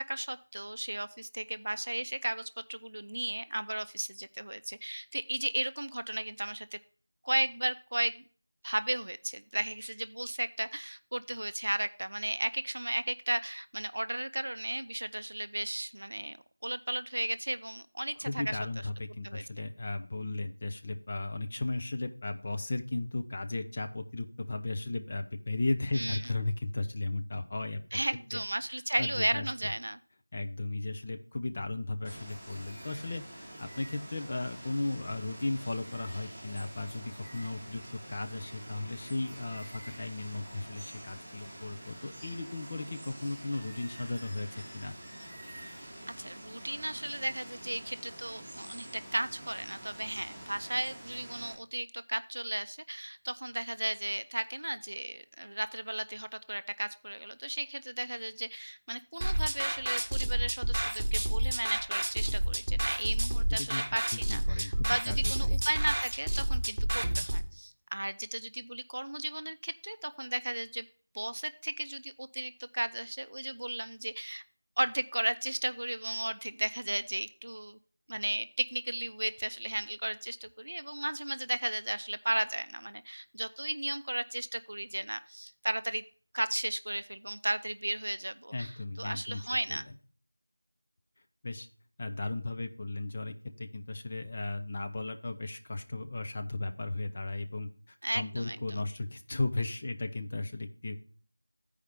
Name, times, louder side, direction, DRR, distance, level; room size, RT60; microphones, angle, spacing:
voice 1, 0.0-6.8 7.2-8.2 8.6-16.4 16.6-18.6 19.2-19.7 25.9-26.3 27.9-30.0 46.2-70.9 71.1-74.4 74.8-77.8 78.1-86.0 86.3-89.8 98.0-98.8, right 1 dB, 50° right, 12 dB, 0.4 m, -35 dB
voice 2, 18.2-27.8 28.3-28.4 29.0-29.5 30.3-44.5 44.7-45.0 63.5-63.8 64.1-65.6 88.5-89.4 89.7-89.8 91.4-91.7 92.0-101.0, left 2 dB, 20° left, 5 dB, 0.3 m, -35 dB
Water, 32.0-51.5, right 1 dB, 5° right, 0.8 m, -47 dB
sound 1, 59.2-67.4, right 1 dB, 35° right, 0.9 m, -30 dB
14.0 x 4.9 x 3.3 m, 0.42 s
figure-of-eight pair, 180°, 0 cm